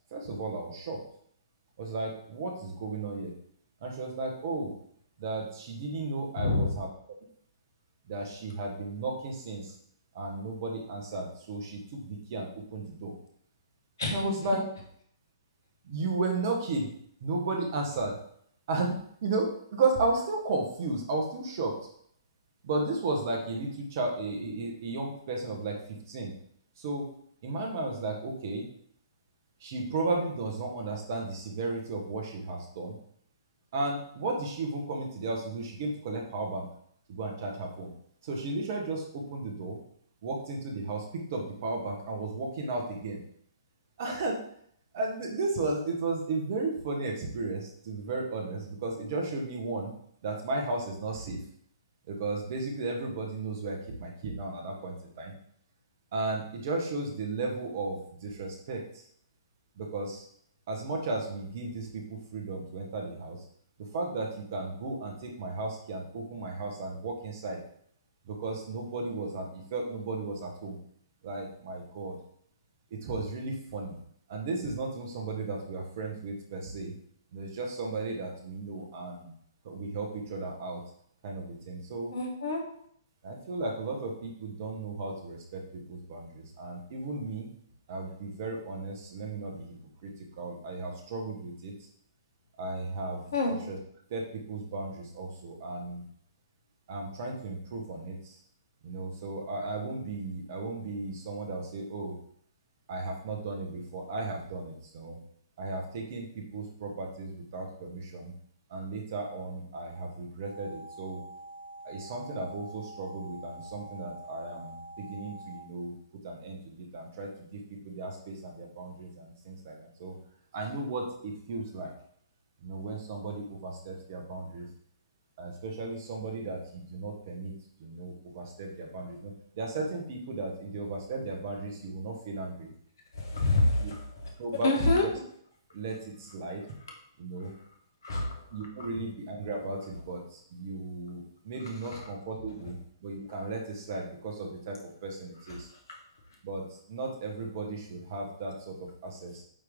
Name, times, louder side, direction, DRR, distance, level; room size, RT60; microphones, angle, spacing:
voice 1, 0.1-1.0 1.8-3.3 3.8-4.7 5.2-6.9 8.1-9.8 10.1-13.1 14.0-14.6 15.8-16.9 17.2-18.2 18.7-21.7 22.6-26.3 26.8-27.1 27.4-28.6 29.6-33.0 33.7-36.7 37.1-37.9 38.2-39.8 40.2-43.2 44.0-44.4 44.9-49.9 50.2-51.4 52.1-55.3 56.1-59.1 59.7-60.3 60.7-63.4 63.8-67.6 68.2-70.8 71.2-72.2 72.9-74.0 74.3-76.9 77.3-79.3 79.6-80.8 81.2-82.1 83.2-87.5 87.9-91.7 92.6-93.2 93.7-93.8 94.1-96.0 96.9-98.4 98.8-102.1 102.9-105.2 105.6-108.3 108.7-111.2 111.8-115.9 116.2-120.2 120.5-121.9 122.6-124.7 125.4-127.5 127.8-132.7 133.8-133.9 134.4-135.1 135.7-136.6 137.2-137.5 138.5-145.7 146.4-149.4, right 3 dB, 45° right, 1 dB, 1.4 m, -34 dB
voice 2, 6.4-6.7 14.0-14.2 82.1-82.6 93.3-93.6 133.1-134.3 134.6-135.1 138.0-138.4 145.7-145.8, left 2 dB, 60° left, 2 dB, 1.5 m, -27 dB
sound 1, 110.4-115.6, right 2 dB, 40° left, 1.9 m, -46 dB
8.7 x 3.3 x 3.7 m, 0.66 s
figure-of-eight pair, 120°, 2 cm